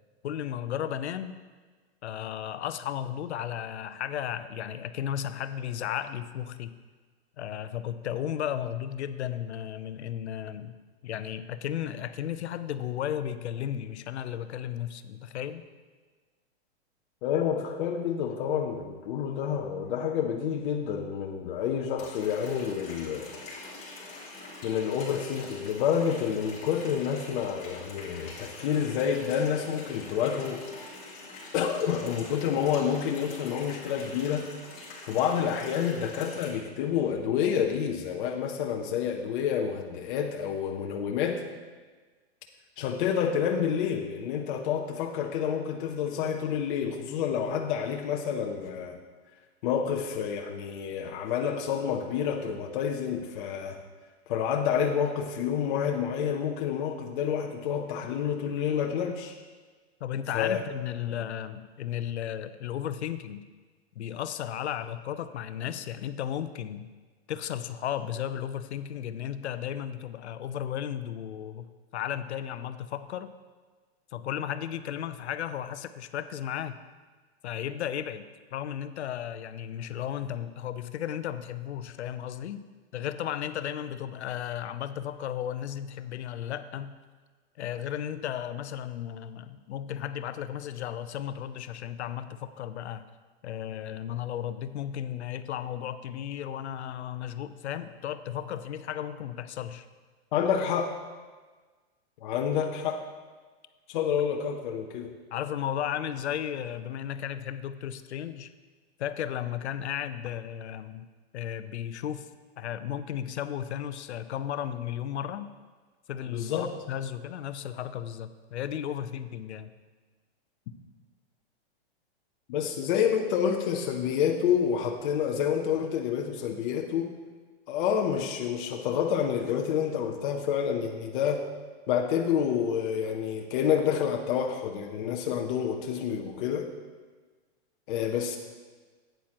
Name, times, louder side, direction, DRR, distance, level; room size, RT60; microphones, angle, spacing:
voice 1, 0.2-1.4 2.0-6.7 7.4-10.7 11.0-15.6 60.0-63.4 64.0-66.9 67.3-71.7 71.9-73.3 74.1-76.8 77.4-78.2 78.5-82.6 82.9-87.0 87.6-93.1 93.4-99.9 105.3-108.5 109.0-111.1 111.3-112.3 112.6-115.5 116.1-119.7, left 10 dB, 85° left, 12 dB, 0.6 m, -34 dB
voice 2, 17.2-23.3 24.6-30.7 31.5-34.5 35.1-41.4 42.8-49.0 49.6-53.8 54.3-59.4 60.3-60.6 61.1-61.2 100.3-101.0 102.2-103.0 103.9-105.1 116.3-116.7 122.5-127.2 127.7-131.5 131.9-136.7 137.9-138.4, left 8 dB, 50° left, 2 dB, 0.8 m, -28 dB
Water tap faucet, 22.0-36.5, left 2 dB, 20° left, 3.4 m, -45 dB
11.5 x 9.1 x 2.9 m, 1.4 s
hypercardioid pair, 140°, 33 cm